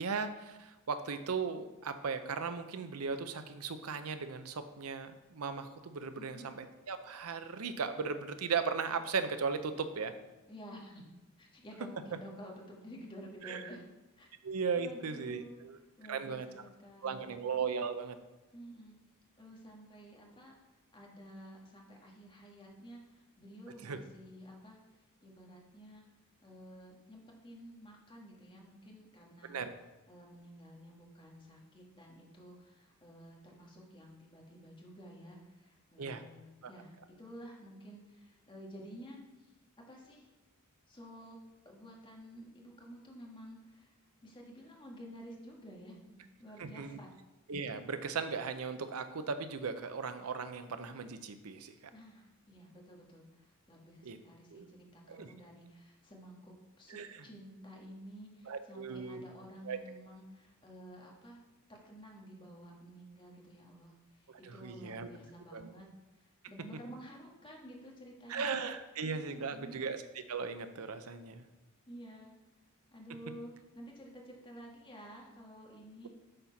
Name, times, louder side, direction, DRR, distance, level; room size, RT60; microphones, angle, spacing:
voice 1, 0.0-10.1 13.4-13.6 14.4-15.8 16.1-16.5 17.0-18.2 23.8-24.0 29.4-29.7 36.0-36.2 36.6-36.7 46.6-47.0 47.5-51.7 54.0-54.2 54.5-54.7 55.1-55.3 56.9-57.1 58.5-59.2 59.7-59.8 64.4-65.1 65.5-65.7 68.3-70.0 70.3-71.4, right 5 dB, 85° right, 10 dB, 0.6 m, -37 dB
voice 2, 6.1-6.5 10.5-11.0 11.4-13.8 14.2-14.3 14.7-15.6 16.0-16.4 16.8-17.4 18.5-18.9 19.4-26.0 26.4-29.5 30.1-39.5 39.9-40.3 40.9-41.4 41.6-43.9 44.2-47.1 51.9-61.4 61.7-65.9 66.1-68.6 69.3-69.8 71.9-72.3 72.9-76.1, equal, 25° left, -1 dB, 1.6 m, -52 dB
8.6 x 4.3 x 5.8 m, 1.1 s
head